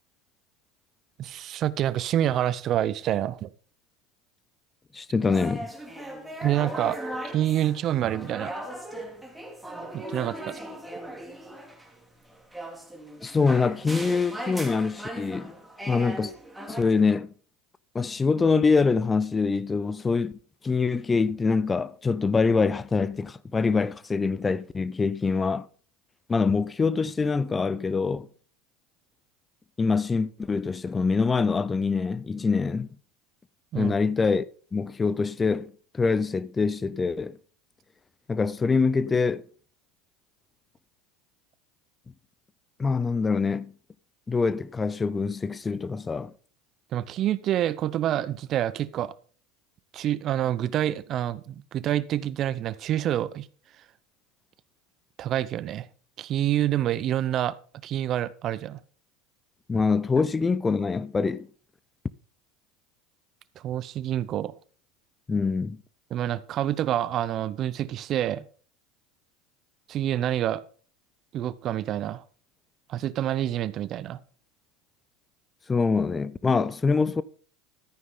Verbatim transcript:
さっきなんか趣味の話とか言ってたよ。してたね。で、なんか、金融に興味あるみたいな言ってなかった。そうね、なんか金融興味あるし、まあなんかそういうね、まあ、仕事のリアルな話で言うと、もうそういう金融系行ってなんかちょっとバリバリ働いてかバリバリ稼いでみたいっていう経験は、まだ目標としてなんかあるけど、今シンプルとしてこの目の前のあとにねん、いちねんうん。なりたい目標としてとりあえず設定してて、だからそれに向けて、まあなんだろうね、どうやって会社を分析するとかさ、でも、金融って言葉自体は結構、ち、あの、具体、あ、具体的じゃなくて、なんか抽象度高いけどね。金融でもいろんな金融がある、あるじゃん。まあ投資銀行だな、やっぱり。投資銀行。うん。でもなんか株とか、あの、分析して、次で何が動くかみたいな。アセットマネジメントみたいな。そうね。まあ、それもそう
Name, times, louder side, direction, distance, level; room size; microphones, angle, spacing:
voice 1, 1.2-3.5 6.4-7.0 7.3-8.5 9.9-10.6 33.7-33.9 46.9-49.1 49.9-53.5 55.2-55.9 56.2-57.6 57.8-58.8 63.6-64.5 66.1-68.4 69.9-70.6 71.3-72.2 72.9-74.2, right 12 dB, 45° right, 0.7 m, -27 dB
voice 2, 4.9-5.7 13.2-15.5 15.9-16.3 16.7-17.3 17.9-20.3 20.6-25.7 26.3-28.3 29.8-32.9 33.7-34.5 34.7-37.3 38.3-39.4 42.8-43.7 44.3-46.3 59.7-61.5 65.3-65.8 75.7-77.2, left 4 dB, 20° left, 0.6 m, -24 dB
sound 1, 5.3-16.9, right 1 dB, 5° right, 3.1 m, -38 dB
13.0 x 9.4 x 3.8 m
hypercardioid pair, 85°, 0 cm